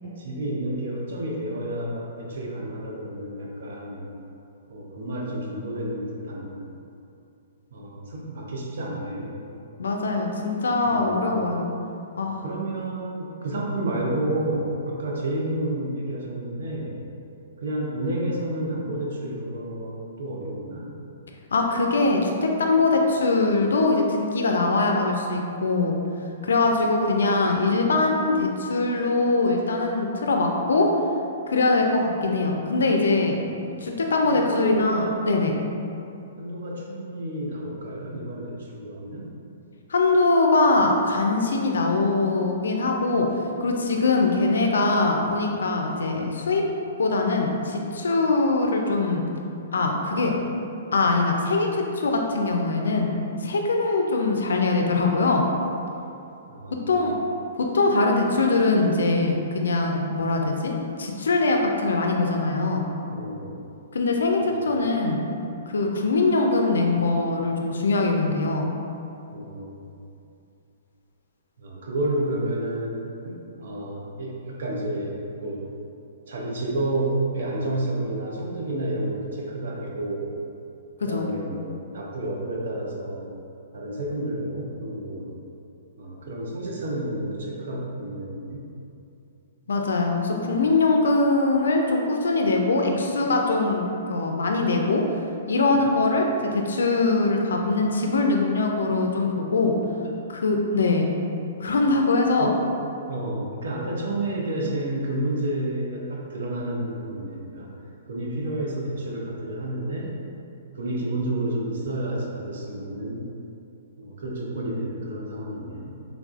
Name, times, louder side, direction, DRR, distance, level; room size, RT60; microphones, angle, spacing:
voice 1, 0.2-4.1 4.7-6.5 7.7-9.4 10.9-11.4 12.4-17.0 17.6-20.9 26.5-26.6 33.2-33.4 34.2-35.1 36.4-39.3 56.5-57.1 63.1-63.5 64.4-64.8 69.3-70.0 71.6-75.6 76.3-80.3 81.0-83.2 83.7-85.3 86.0-88.7 100.0-100.2 102.4-102.6 103.1-107.7 108.1-110.1 110.7-113.3 114.0-116.0, right 1 dB, 70° right, -2 dB, 0.5 m, -30 dB
voice 2, 9.8-11.7 12.2-12.4 21.5-26.0 26.4-30.9 31.5-33.4 33.8-35.6 39.9-43.3 43.6-46.6 47.0-49.2 49.7-50.3 50.9-53.1 53.4-55.5 56.9-57.2 57.7-60.7 61.0-62.9 63.9-65.2 65.7-68.7 81.0-81.3 89.7-95.0 95.5-99.8 100.3-101.1 101.6-102.5, left 3 dB, 85° left, 2 dB, 0.3 m, -22 dB
3.4 x 2.4 x 2.4 m, 2.6 s
hypercardioid pair, 135°, 0 cm